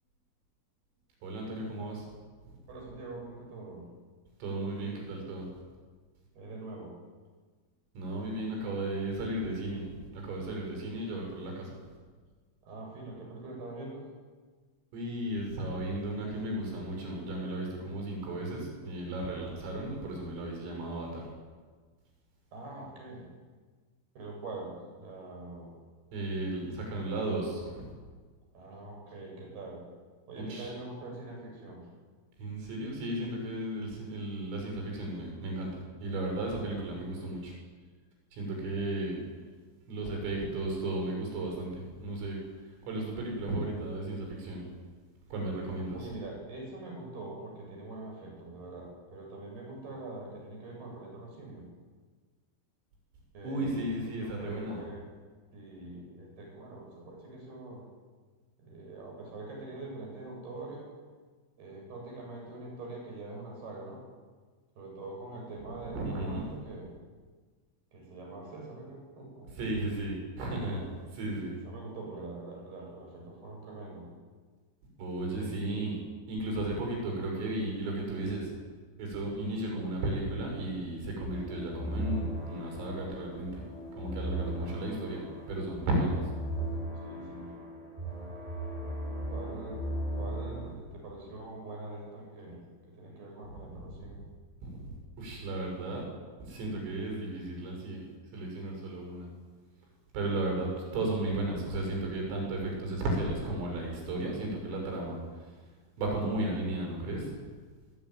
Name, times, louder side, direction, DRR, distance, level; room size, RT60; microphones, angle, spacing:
voice 1, 1.2-2.1 2.5-2.6 4.4-5.5 8.0-11.8 14.9-21.3 26.1-27.9 30.4-30.7 32.4-37.5 38.3-39.2 39.9-42.4 42.9-44.7 45.3-46.1 53.4-54.8 65.9-66.6 69.5-71.5 75.0-76.0 76.3-78.5 79.0-83.7 84.0-86.2 94.1-94.2 94.6-96.1 96.4-99.3 100.1-105.5 106.0-107.3, right 1 dB, 90° right, 0 dB, 9.2 m, -34 dB
voice 2, 2.7-3.9 4.7-5.1 6.4-6.9 12.6-14.1 22.5-23.3 24.2-25.7 28.5-29.8 30.3-31.9 45.9-51.7 53.3-55.1 55.5-57.8 58.6-60.9 61.6-64.0 64.8-66.9 67.9-69.5 71.7-74.1 75.3-75.5 87.0-87.5 89.2-92.6 92.9-94.2, right 2 dB, 50° right, 0 dB, 9.9 m, -44 dB
sound 1, 81.2-90.7, right 1 dB, 5° right, 4.6 m, -37 dB
23.5 x 21.5 x 9.6 m, 1.5 s
omnidirectional pair, 5.8 m